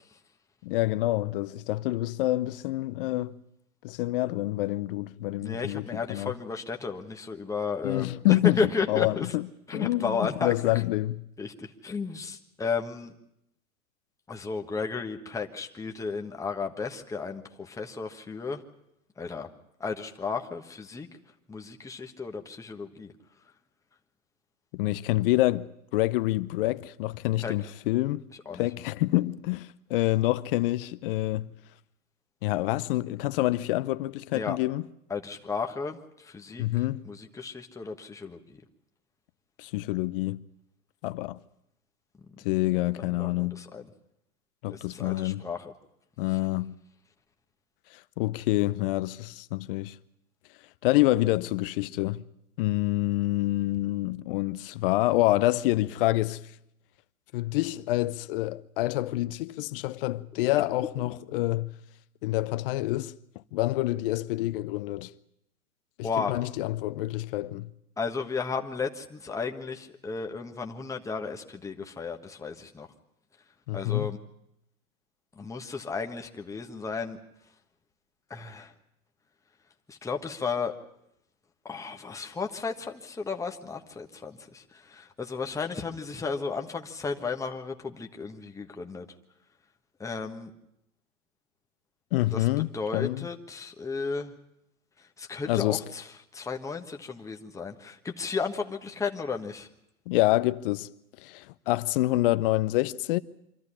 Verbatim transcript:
Ja, genau. Das, ich dachte, du bist da ein bisschen, äh, bisschen mehr drin bei dem Dude, bei dem, Ja, mit dem ich habe mir eher die YouTube-Kanal. Folgen über Städte und nicht so über äh, Bauern. Über das Bauanlagen. Landleben. Richtig. Ähm, so, Gregory Peck spielte in Arabesque einen Professor für, Alter, alte Sprache, Physik, Musikgeschichte oder Psychologie. Junge, ich kenne weder Gregory Breck, noch kenne ich den Peck, Film ich auch nicht. Peck, äh, noch kenne ich, äh, ja, was? denn- Kannst du mal die vier Antwortmöglichkeiten Ja, geben? alte Sprache, Physik, Mhm. Musikgeschichte oder Psychologie. Psychologie. Aber, Digga, Dann keine loggen wir Ahnung. das ein. Log Es das ist mal alte ein. Sprache. Ah, okay, ja, das ist natürlich. Da lieber wieder zur Geschichte. Mm, Und zwar, oh, das hier, die Frage ist für dich als äh, alter Politikwissenschaftler, der auch noch äh, in der Partei ist, wann wurde die S P D gegründet? Ich gebe mal nicht Boah, die Antwortmöglichkeiten. also wir haben letztens eigentlich äh, irgendwann hundert Jahre S P D gefeiert, das weiß ich noch. Also Mhm. muss es eigentlich gewesen sein, ich glaube, es war, oh, war es vor zweihundertzwanzig oder war es nach zweihundertzwanzig? Also wahrscheinlich haben die sich also Anfangszeit Weimarer Republik irgendwie gegründet. Ähm, Das Mhm. Kann. bedeutet, äh, es könnte Also auch es, z- zweitausendneunzehn schon gewesen sein. Gibt es vier Antwortmöglichkeiten oder nicht? ja, gibt es achtzehnhundertneunundsechzig,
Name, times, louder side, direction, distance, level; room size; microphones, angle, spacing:
voice 1, 0.6-3.4 3.8-6.3 7.8-8.6 8.9-9.5 9.7-11.2 24.7-28.3 28.5-31.5 32.4-34.9 36.6-37.0 39.6-40.4 41.0-41.4 42.4-43.6 44.6-45.4 46.2-46.8 48.2-50.0 50.8-52.2 52.6-56.4 57.3-61.7 62.2-63.1 63.5-65.1 66.0-67.7 73.7-74.1 92.1-93.3 95.5-95.8 100.1-100.9 101.2-103.2, left 17 dB, 40° left, 0.8 m, -27 dB
voice 2, 5.4-9.3 9.7-10.7 11.4-13.1 14.3-18.6 19.2-19.5 19.8-21.1 21.5-23.1 27.4-27.5 28.5-28.7 34.3-34.6 35.1-36.7 37.0-38.6 43.0-43.9 44.7-45.7 66.0-66.3 68.0-72.9 73.7-74.2 75.3-77.2 78.3-78.7 79.9-80.7 81.6-89.1 90.0-90.5 92.3-92.5 92.7-94.3 95.2-96.1 96.3-99.7, left 5 dB, 5° left, 1.3 m, -34 dB
25.5 x 13.5 x 10.0 m
hypercardioid pair, 120°, 42 cm